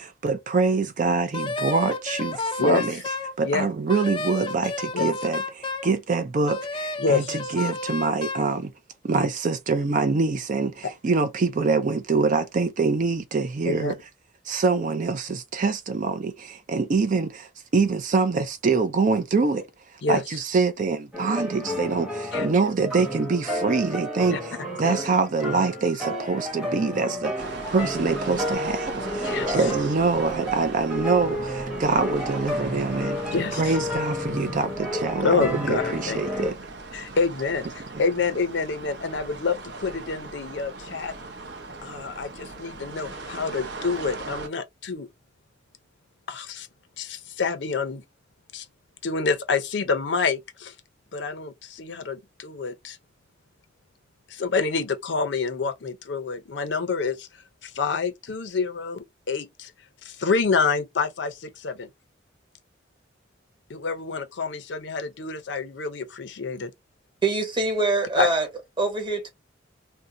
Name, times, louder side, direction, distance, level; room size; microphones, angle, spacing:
voice 1, 0.0-3.0 3.4-8.7 9.0-14.0 14.5-19.7 19.9-33.2 33.5-36.6 37.9-38.0, right 4 dB, 45° right, 0.4 m, -25 dB
Wind instrument woodwind instrument, 1.3-3.3 3.9-5.9 6.5-8.5, left 3 dB, 25° left, 0.4 m, -31 dB
voice 2, 7.0-7.4 13.6-13.9 20.0-20.2 22.3-22.5 24.3-24.4 24.8-25.0 29.2-29.6 33.3-33.8 35.2-36.2 36.9-41.1 41.8-45.1 46.3-46.7 47.0-48.0 48.5-48.7 49.0-50.7 51.1-53.0 54.3-57.3 57.6-59.7 60.0-61.9 63.7-66.7 68.2-68.3, left 4 dB, 70° left, 0.6 m, -27 dB
sound 1, 21.1-36.5, left 1 dB, 5° right, 0.8 m, -31 dB
sound 2, 27.4-44.5, right 3 dB, 65° right, 0.7 m, -38 dB
voice 3, 67.2-68.5 68.8-69.3, right 3 dB, 25° right, 1.1 m, -24 dB
2.6 x 2.1 x 3.7 m
head